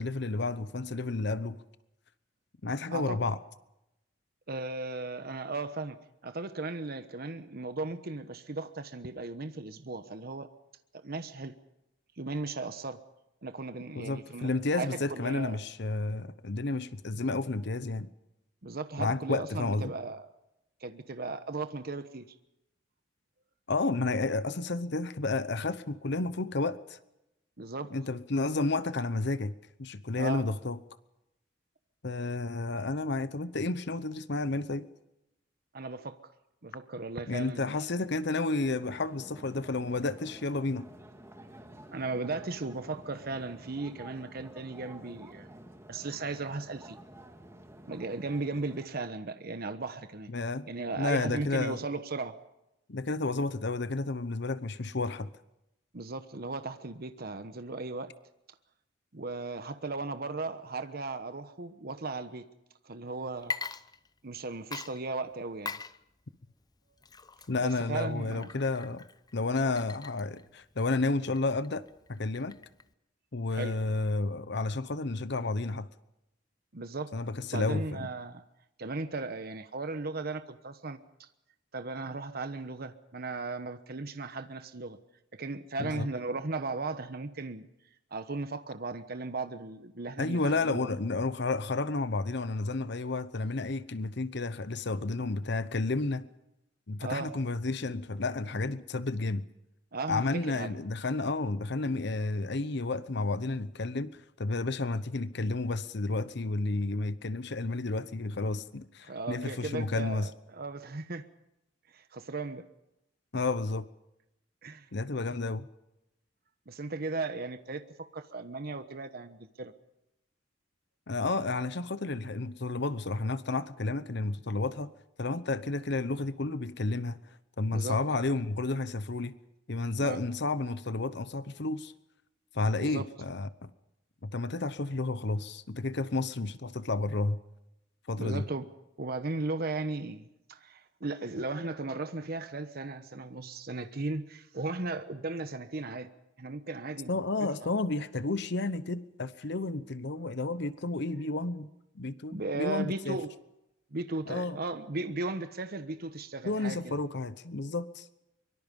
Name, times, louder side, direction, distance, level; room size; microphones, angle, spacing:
voice 1, 0.0-1.6 2.6-3.4 14.0-18.1 19.0-19.9 23.7-27.0 27.9-29.5 29.8-30.8 32.0-34.9 37.3-40.9 50.3-50.7 50.9-51.8 52.9-55.3 67.5-69.0 69.3-72.6 73.3-75.9 77.1-78.1 85.8-86.1 90.2-96.3 96.9-99.5 100.1-104.1 104.4-110.3 113.3-113.9 114.9-115.7 121.1-124.9 125.2-127.2 127.6-129.3 129.7-131.9 132.5-133.7 134.2-137.4 138.1-138.4 147.1-151.7 152.0-153.2 154.3-154.6 156.4-158.1, left 3 dB, 65° left, 0.9 m, -31 dB
voice 2, 4.5-6.0 6.2-10.5 10.9-11.5 12.2-13.0 13.4-15.6 18.6-20.2 20.8-22.2 27.6-27.9 30.2-30.4 35.7-36.2 36.6-37.9 41.9-45.5 45.9-47.0 47.9-50.3 50.7-52.4 55.9-58.1 59.1-62.5 62.8-63.5 64.2-65.8 67.6-68.5 73.5-73.8 76.7-77.1 77.5-78.4 78.8-81.3 81.7-85.0 85.3-87.7 88.1-90.9 97.0-97.3 99.9-100.8 109.1-111.3 111.9-112.7 114.6-114.9 116.7-119.7 127.7-128.0 130.0-130.2 132.8-133.0 138.2-138.7 139.0-146.1 146.4-147.1 147.4-147.7 152.3-153.3 153.9-156.8, right 3 dB, 55° right, 1.1 m, -36 dB
sound 1, 38.5-48.9, right 1 dB, 15° right, 2.1 m, -51 dB
Water / Liquid, 63.4-64.4 64.7-72.9, left 4 dB, 20° left, 0.7 m, -43 dB
24.0 x 23.0 x 5.4 m
head